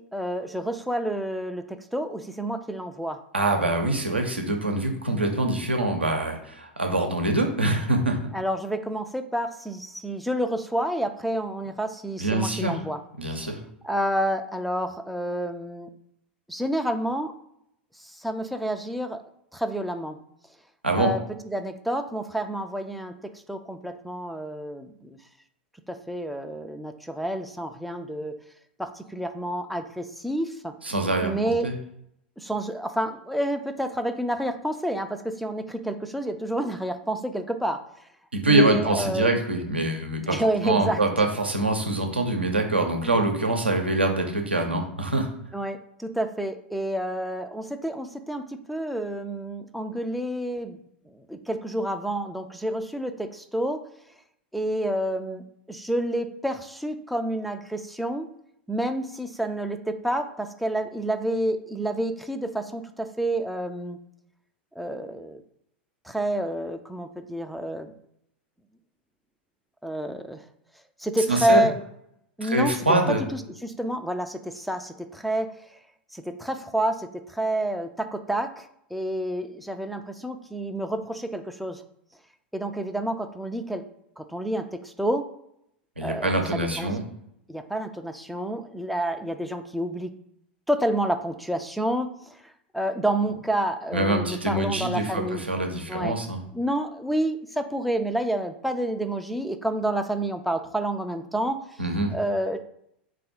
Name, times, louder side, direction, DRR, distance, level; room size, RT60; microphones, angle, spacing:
voice 1, 0.0-3.2 8.3-13.0 13.3-13.5 13.8-15.9 16.5-17.3 18.0-19.2 19.5-20.2 21.0-21.2 21.5-25.2 25.9-28.4 28.8-30.7 31.2-31.7 32.4-37.8 38.4-39.4 40.3-41.0 43.0-43.3 45.5-50.8 51.1-53.8 54.5-55.4 55.7-58.3 58.7-64.0 64.8-65.4 66.1-67.9 69.8-70.4 71.0-71.7 72.4-72.7 73.3-75.5 76.1-81.8 82.5-83.8 84.2-85.2 86.0-86.9 87.5-90.1 90.7-92.4 92.7-95.4 95.9-96.2 96.5-101.6 102.1-102.6, right 1 dB, ahead, 6 dB, 0.3 m, -29 dB
voice 2, 3.3-8.2 12.2-12.8 13.2-13.6 20.8-21.1 30.8-31.3 31.6-31.7 38.3-45.3 71.3-71.7 72.4-73.2 86.0-87.0 93.9-96.4 101.8-102.1, right 2 dB, 85° right, 3 dB, 0.6 m, -24 dB
3.3 x 2.5 x 4.2 m, 0.76 s
figure-of-eight pair, 85°, 6 cm